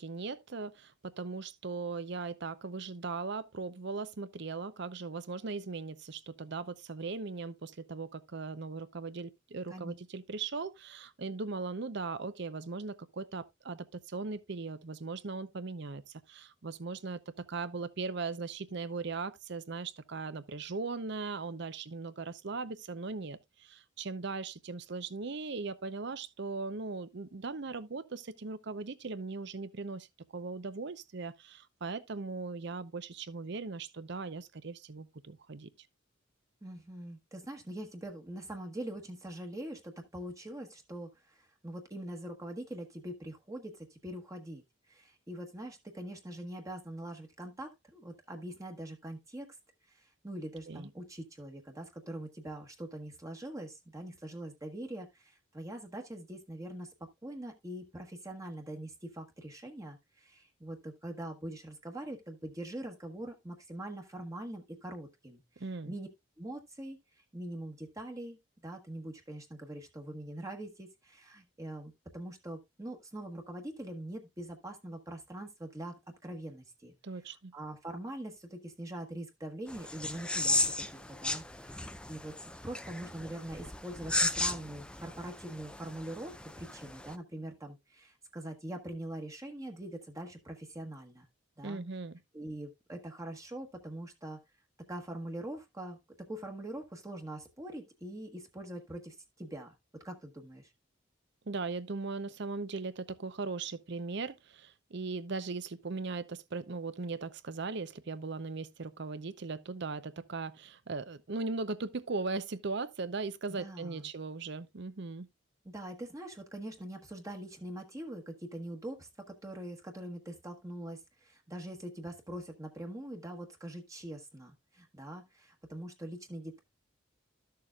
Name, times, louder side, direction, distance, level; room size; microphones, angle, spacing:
voice 1, 0.0-30.1 30.3-35.7 50.7-50.9 65.6-65.9 77.0-77.5 91.6-92.2 101.5-115.3, right 4 dB, 60° right, 0.7 m, -39 dB
voice 2, 36.6-49.5 49.9-65.4 65.9-66.1 66.4-67.0 67.3-76.9 77.5-80.6 80.9-82.4 82.6-91.3 91.6-91.8 92.3-94.4 94.9-96.0 96.3-99.7 100.0-100.7 113.6-114.1 115.6-126.6, right 1 dB, 15° right, 1.2 m, -43 dB
sound 1, 79.7-87.2, left 2 dB, 5° left, 0.4 m, -35 dB
13.5 x 6.8 x 2.3 m
head